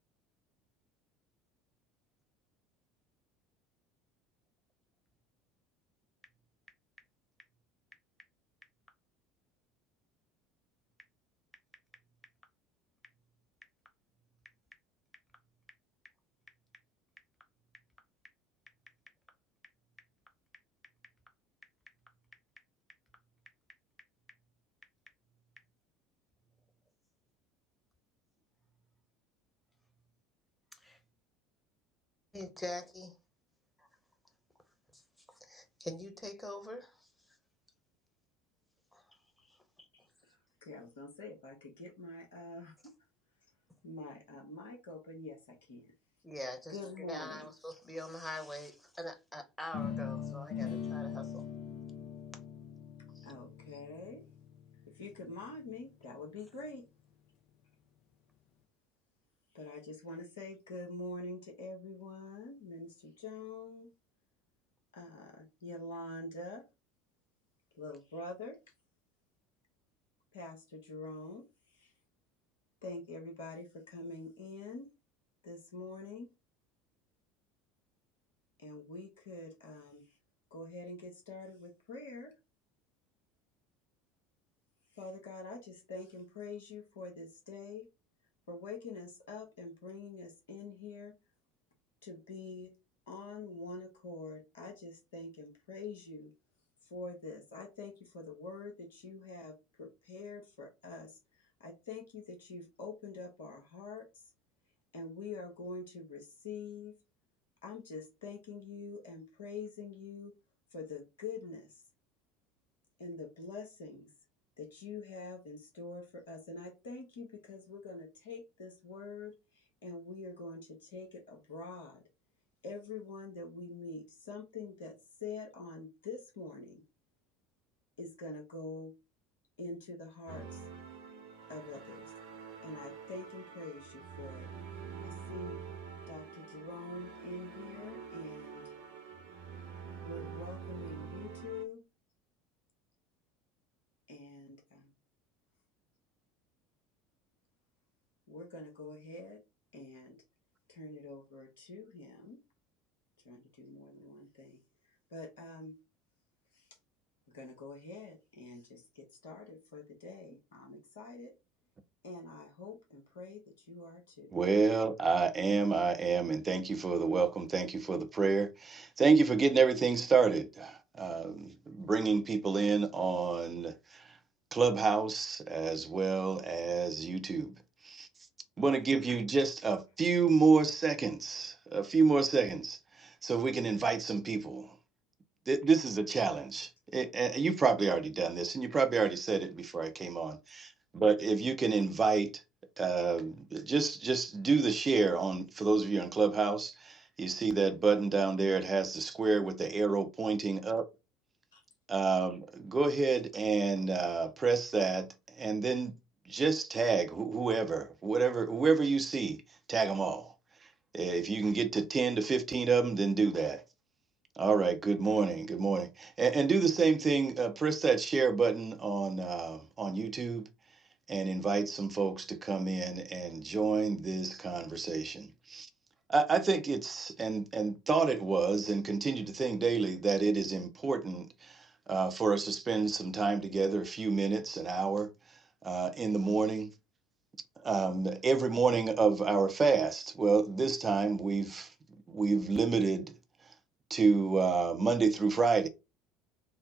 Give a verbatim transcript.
Hey, Jackie, can you take over? Yeah, I was gonna say if I could get my uh my uh, mic open, yes, I can. Yeah, I just Good figured out I morning. was supposed to be on the highway an, an hour ago, so I gotta try to hustle. Okay, if you could mod me, that would be great. But I just want to say good morning to everyone. Minister Joan, uh, Yolanda, little brother, Pastor Jerome. Thank everybody for coming in this morning. And we could um, go ahead and get started with prayer. Father God, I just thank and praise you for this day, for waking us up and bringing us in here to be on one accord. I just thank and praise you for this. I thank you for the word that you have prepared for us. I thank you that you've opened up our hearts and we are going to receive. I'm just thanking you and praising you for the goodness and the blessings that you have in store for us. And I thank you because we're going to take this word and we are going to take it abroad. Everyone that we meet, something that's said on this morning is going to go into the hearts of others. And I thank and praise you for it. I see Doctor Jerome in here, and we're welcoming YouTube. And um, we're going to go ahead and turn it over to him. I'm trying to do more than one thing. But um, we're going to go ahead and just get started for the day. I'm excited, and I hope and pray that you are too. Well, I am, I am, and thank you for the welcome. Thank you for the prayer. Thank you for getting everything started, um, bringing people in on Clubhouse as well as YouTube. I want to give you just a few more seconds, a few more seconds, so we can invite some people. Th- This is a challenge. It, and you've probably already done this, and you probably already said it before I came on. But if you can invite, uh, just just do the share on. For those of you on Clubhouse, you see that button down there. It has the square with the arrow pointing up. Um, go ahead and uh, press that, and then just tag wh- whoever, whatever, whoever you see. Tag them all. If you can get to ten to fifteen of them, then do that. All right. Good morning. Good morning. And, and do the same thing. Uh, press that share button on uh, on YouTube and invite some folks to come in and join this conversation. I, I think it's and and thought it was and continue to think daily that it is important uh, for us to spend some time together, a few minutes, an hour uh, in the morning, um, every morning of our fast. Well, this time we've we've limited to uh, Monday through Friday.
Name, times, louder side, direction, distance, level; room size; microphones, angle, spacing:
voice 1, 32.3-33.2 33.8-33.9 34.9-35.0 35.3-37.1 38.9-39.9 46.2-51.4 53.1-53.3, left 1 dB, 5° left, 1.0 m, -45 dB
voice 2, 40.6-42.9 43.8-45.9 46.7-47.5 53.2-54.2 54.9-56.8 59.5-63.9 64.9-66.6 67.8-68.6 70.3-71.4 71.7-71.9 72.8-74.9 75.4-76.3 78.6-80.0 80.5-82.3 84.9-87.9 88.5-91.1 92.0-92.7 93.1-96.3 96.9-101.2 101.6-104.1 104.9-106.9 107.6-110.3 110.7-111.7 113.0-114.1 114.6-122.0 122.6-124.9 125.2-126.8 128.0-128.9 129.6-130.6 131.5-132.1 132.6-134.6 135.0-135.6 136.1-138.6 140.0-141.8 144.1-144.9 148.3-149.4 149.7-150.2 150.7-152.4 153.2-154.6 155.1-155.7 156.5-156.7 157.3-161.3 162.0-164.4 201.5-201.6, left 3 dB, 70° left, 1.0 m, -45 dB
sound 1, 49.7-55.7, left 8 dB, 55° left, 0.6 m, -42 dB
sound 2, 130.3-141.6, right 6 dB, 65° right, 1.0 m, -47 dB
voice 3, 164.3-174.1 174.5-177.6 177.8-178.1 178.6-184.7 185.5-192.4 192.8-200.9 201.9-205.1 205.4-205.9 206.3-209.4 209.7-210.3 210.9-213.6 214.4-220.5 221.1-225.7 226.1-235.1 235.6-236.7 237.6-241.7 242.1-243.1 243.9-245.7, right 4 dB, 25° right, 0.6 m, -29 dB
3.9 x 2.1 x 3.8 m
figure-of-eight pair, 65°, 0 cm